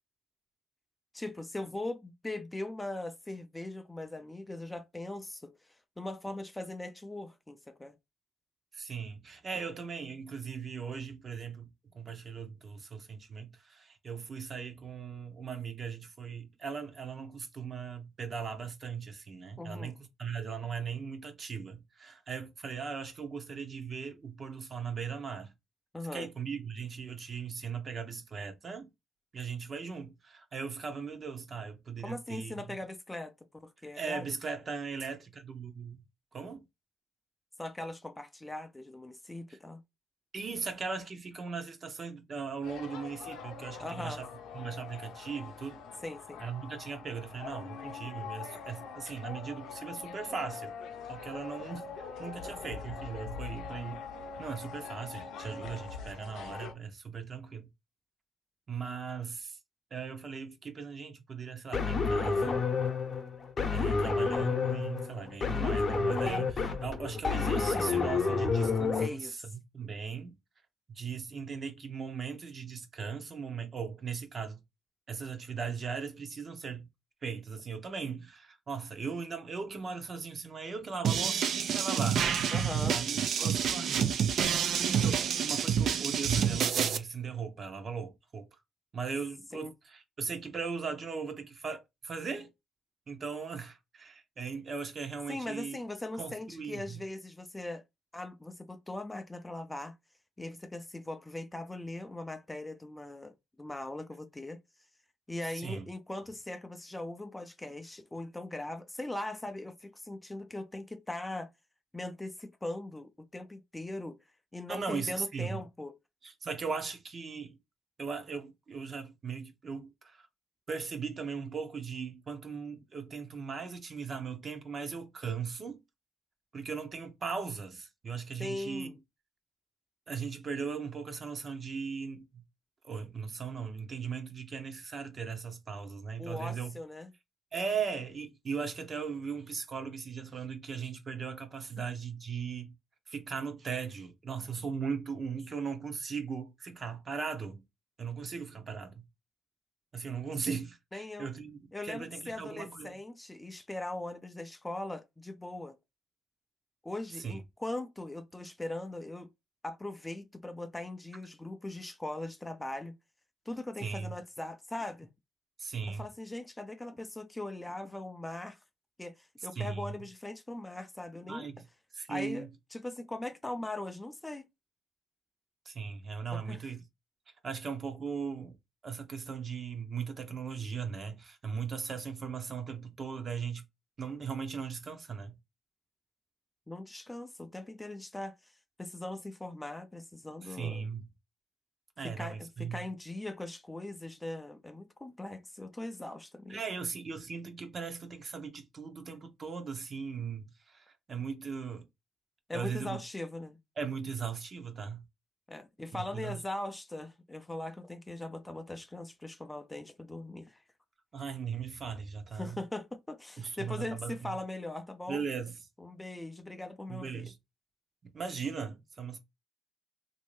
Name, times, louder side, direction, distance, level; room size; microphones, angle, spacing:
voice 1, 1.1-5.5 6.0-7.9 19.6-19.9 25.9-26.3 32.0-33.3 33.6-34.4 37.6-39.8 43.8-44.2 46.0-46.4 69.0-69.5 82.5-83.0 89.5-89.7 95.3-97.8 98.1-100.0 100.4-104.6 105.3-111.5 111.9-114.2 114.5-115.9 128.4-129.0 136.2-137.1 150.9-151.3 151.7-155.8 156.8-159.3 159.6-162.9 163.5-165.1 165.9-168.6 169.0-171.5 172.1-172.5 172.7-174.4 176.3-176.6 186.7-188.5 188.8-190.9 192.0-196.6 202.5-203.6 205.5-210.6 212.3-215.2 215.8-217.3, left 2 dB, 15° left, 0.4 m, -40 dB
voice 2, 8.7-11.7 11.9-25.5 26.1-28.9 29.3-32.5 33.9-36.0 36.3-36.6 39.5-39.6 40.3-44.3 44.5-45.8 46.4-50.8 51.1-54.0 54.4-57.7 58.7-59.6 59.9-62.6 63.7-70.4 70.9-74.6 75.1-76.9 77.2-82.2 82.9-84.1 84.8-88.5 88.9-92.5 93.1-95.8 96.2-97.0 105.5-105.9 114.7-115.6 116.2-117.6 118.0-120.3 120.7-125.8 126.5-128.9 130.1-132.4 132.8-136.7 137.5-142.7 143.1-147.6 148.0-149.0 149.9-153.0 157.2-157.4 163.8-164.1 165.6-166.1 169.6-169.9 171.3-171.5 171.9-172.5 175.7-176.8 177.4-178.6 178.8-183.6 184.0-185.3 190.4-191.0 192.0-192.9 196.5-201.9 202.5-203.0 203.8-205.0 205.9-206.4 211.1-212.6 213.4-214.4 215.1-215.5 216.9-217.4 218.1-219.2, right 5 dB, 45° right, 0.7 m, -38 dB
sound 1, 42.6-56.7, left 6 dB, 85° left, 0.6 m, -43 dB
sound 2, 61.7-69.1, left 4 dB, 45° left, 0.8 m, -29 dB
sound 3, 81.0-87.0, right 8 dB, 65° right, 0.4 m, -28 dB
3.1 x 2.7 x 3.1 m
cardioid pair, 90°, 0 cm